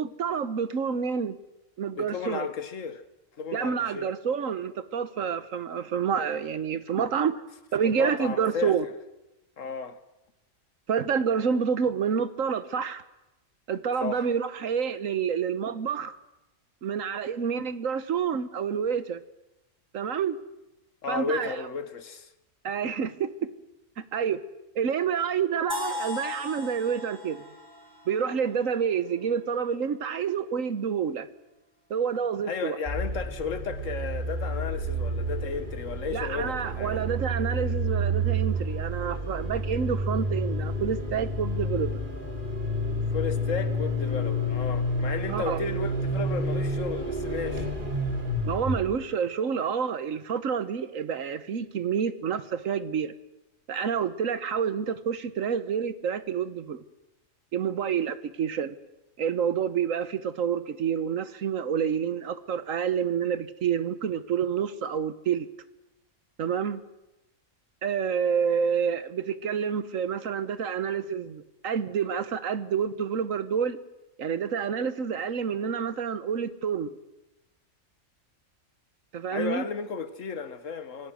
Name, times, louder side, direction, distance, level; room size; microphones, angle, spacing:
voice 1, 0.0-1.4 1.8-2.5 3.5-7.3 7.7-8.8 10.9-13.0 13.7-16.2 16.8-19.2 19.9-20.4 21.1-21.7 22.6-23.3 24.0-24.4 24.7-27.4 28.1-31.3 31.9-32.8 36.1-42.0 45.3-45.6 48.4-53.1 53.7-56.8 57.5-58.8 59.2-65.5 66.4-66.8 67.8-73.8 74.2-76.9 79.1-79.6, right 7 dB, 80° right, 1.4 m, -28 dB
voice 2, 2.0-3.0 3.4-4.1 7.8-8.8 9.6-10.0 14.0-14.3 21.0-22.3 32.5-37.0 43.1-47.7 79.3-81.1, left 5 dB, 70° left, 1.6 m, -33 dB
sound 1, 25.7-29.6, left 3 dB, 35° left, 2.8 m, -38 dB
sound 2, 32.9-48.9, right 1 dB, 40° right, 3.0 m, -29 dB
26.0 x 18.0 x 6.3 m
omnidirectional pair, 1.4 m